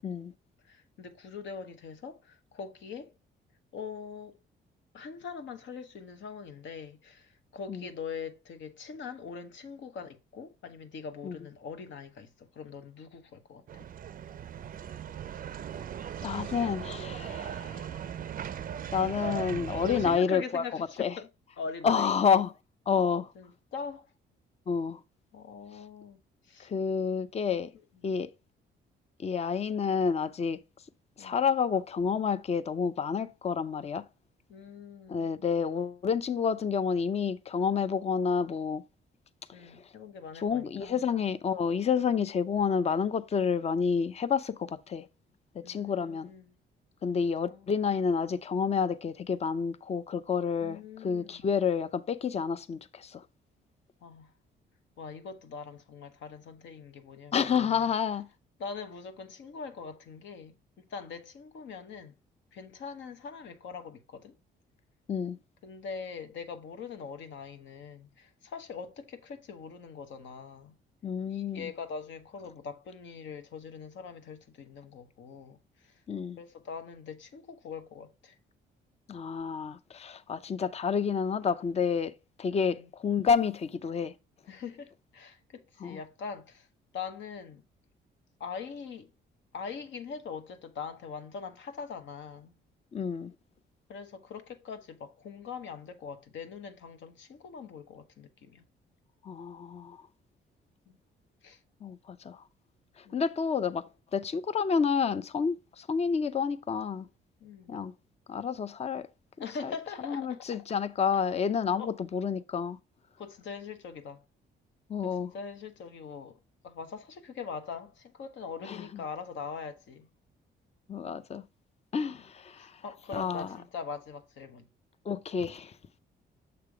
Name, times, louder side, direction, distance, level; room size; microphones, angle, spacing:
voice 1, 0.7-3.1 3.7-4.4 4.9-13.9 19.2-21.3 21.6-22.2 23.0-24.1 25.3-26.2 26.5-26.7 31.2-31.4 34.5-35.3 39.5-41.0 45.6-46.6 47.1-47.7 50.6-51.5 54.0-54.3 55.0-57.9 58.6-62.1 62.5-64.4 65.6-70.7 71.3-75.9 76.4-78.3 82.5-82.9 84.5-86.7 86.9-87.6 88.4-89.1 89.5-92.5 93.9-98.7 101.4-101.6 103.0-103.2 107.4-107.8 109.4-110.6 111.8-112.0 113.2-114.2 115.0-120.1 122.6-124.7, left 5 dB, 70° left, 1.1 m, -42 dB
sound 1, 13.7-20.2, right 9 dB, 45° right, 0.4 m, -38 dB
voice 2, 16.2-17.9 18.9-20.6 21.0-21.1 21.8-22.5 22.9-23.3 24.7-25.0 26.6-27.7 28.0-28.3 29.2-30.6 31.2-34.0 35.1-38.8 40.4-45.1 45.6-46.3 47.0-53.2 57.3-58.3 65.1-65.4 71.0-71.7 76.1-76.4 79.1-82.1 82.4-84.1 85.8-86.0 92.9-93.3 99.2-100.0 101.8-102.4 103.1-107.1 107.7-107.9 108.3-109.1 109.4-109.7 110.0-112.8 114.9-115.3 118.6-118.8 120.9-121.4 121.9-122.7 123.1-123.5 125.1-125.7, left 6 dB, 30° left, 0.5 m, -29 dB
6.7 x 3.4 x 4.6 m
cardioid pair, 90°, 20 cm